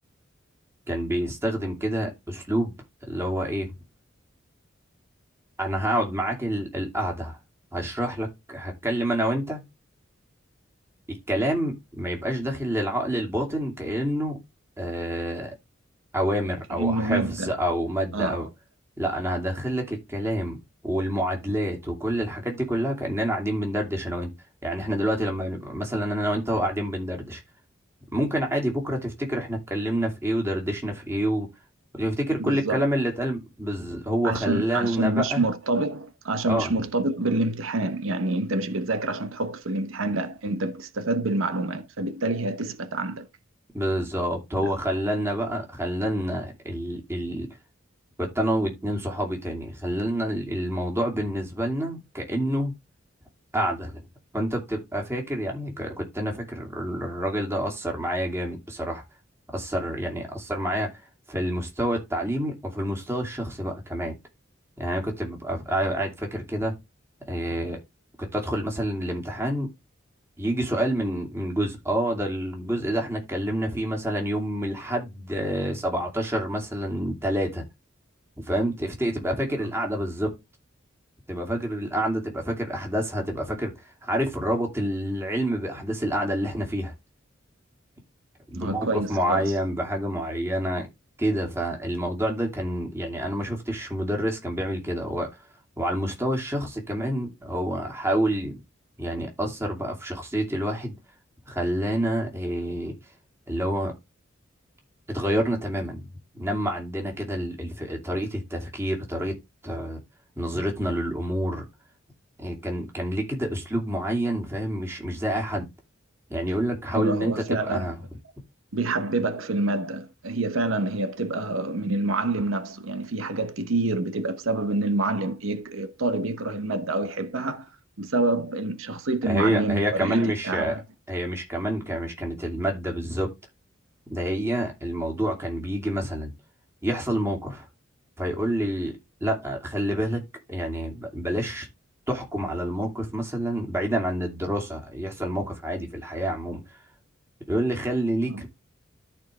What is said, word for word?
كان بيستخدم كده اسلوب اللي هو ايه، انا هقعد معاك ال- القعده، هشرح لك، هتكلم انا وانت، الكلام ما يبقاش داخل للعقل الباطن كأنه آه اوامر او كأنه حفظ مادة. او ماده اه. او، لا انا هدخل لك الكلام والمعادلات وكل الحاجات دي كلها كأننا قاعدين بندردش انا وانت. يعني احنا دلوقتي لما نبقى مثلا انا وانت قاعدين بندردش، ممكن عادي بكرة تفتكر احنا اتكلمنا في ايه ودردشنا في ايه و... وتفتكر كل الكلام بالظبط. اللي اتقال بز... هو عشان خلالنا عشان مش بقى. مرتبط عشان مش اه. مرتبط بالامتحان. يعني انت مش بتذاكر عشان تحط في الامتحان، لا انت بتستفاد بالمعلومات، فبالتالي هي هتثبت عندك. بالظبط، هو خلالنا بقى، خلالنا ال... ال... كنت انا واتنين صحابي تاني، خلالنا ال- الموضوع بالنسبة لنا كأنه قاعدة. فانت بتبقى فاكر، يعني ك- كنت انا فاكر الراجل ده أثر معايا جامد بصراحة. أثر يعني أثر معايا في المستوى التعليمي وفي المستوى الشخصي بقى كمان. يعني انا كنت ببقى قاعد قاعد فاكر كده. آه، كنت ادخل مثلا الامتحان، يجي سؤال من من جزء، اه ده الجزء ده احنا اتكلمنا فيه مثلا يوم الحد آه، سبعتاشر مثلا تلاتة. فاهم؟ تفتكر تبقى فاكر القعدة بالظبط، تبقى فاكر القعدة، تبقى فاكر أحداثها، تبقى فاكر، عارف ربط العلم بأحداث القعدة اللي احنا فيها، اه بموقف كويس خالص. معين بحاجة معينة كده. فالموضوع ده كان، يعني أنا ما شفتش مدرس كان بيعمل كده. هو وعلى المستوى الشخصي كمان هو حاول يعني أثر بقى في شخصية الواحد، خلانا إيه، اللي هو اتغيرنا تماما. نما عندنا كده ال- الف- طريقة التفكير، طريقة آه، نظرتنا للأمور. إيه، كان كان ليه كده أسلوب معين، فاهم؟ مش مش زي أي حد. يعني يقول لك حاول ايوه إن هو أنت فعلا تبقى. بيحببك في المادة. هي فعلا هي بتبقى من المعلم نفسه. يعني في حاجات كتير بتبقى بسبب ان المعلم يك... الطالب يكره المادة او يحبها، بسبب إن شخصية هي المعلم هي كمان وطريقة مش التعامل. هي مش كمان ك- مش كانت المادة بالظبط. ده هي الموضوع كان بيجي مثلا يحصل موقف، فيقول لي لا خلي بالك، يعني ب- بلاش تحكم على الموقف مثلا بعيدا عن الدراسة، يحصل موقف عادي في الحياة عموما، يقول لي خلي ليك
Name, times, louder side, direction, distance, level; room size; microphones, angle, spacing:
voice 1, 0.9-2.7 3.1-3.7 5.6-7.4 7.7-9.6 11.3-14.4 14.8-15.5 16.1-18.5 19.0-20.6 20.8-24.3 24.6-27.4 28.1-31.5 31.9-35.4 36.5-36.7 43.7-47.5 48.2-52.7 53.5-54.0 54.3-59.0 59.5-60.9 61.3-64.1 64.8-66.7 67.3-67.8 68.2-69.7 70.4-77.6 78.5-80.3 81.3-83.7 84.0-86.9 88.5-90.9 91.2-95.3 95.8-98.6 99.0-101.0 101.5-102.9 103.5-103.9 105.1-106.1 106.3-109.4 109.6-110.0 110.4-111.7 112.4-115.7 116.3-117.4 117.7-118.0 129.3-130.8 131.1-133.3 134.1-136.3 136.8-137.7 138.2-138.9 139.2-140.2 140.5-141.7 142.1-146.6 147.5-148.5, equal, 15° right, 2.6 m, -28 dB
voice 2, 16.8-17.5 18.1-18.4 32.4-32.8 34.2-43.3 44.5-44.7 88.5-89.5 116.9-117.9 118.7-127.7 128.0-130.8 148.3-148.4, right 2 dB, 90° right, 0.9 m, -27 dB
13.5 x 4.5 x 3.3 m
head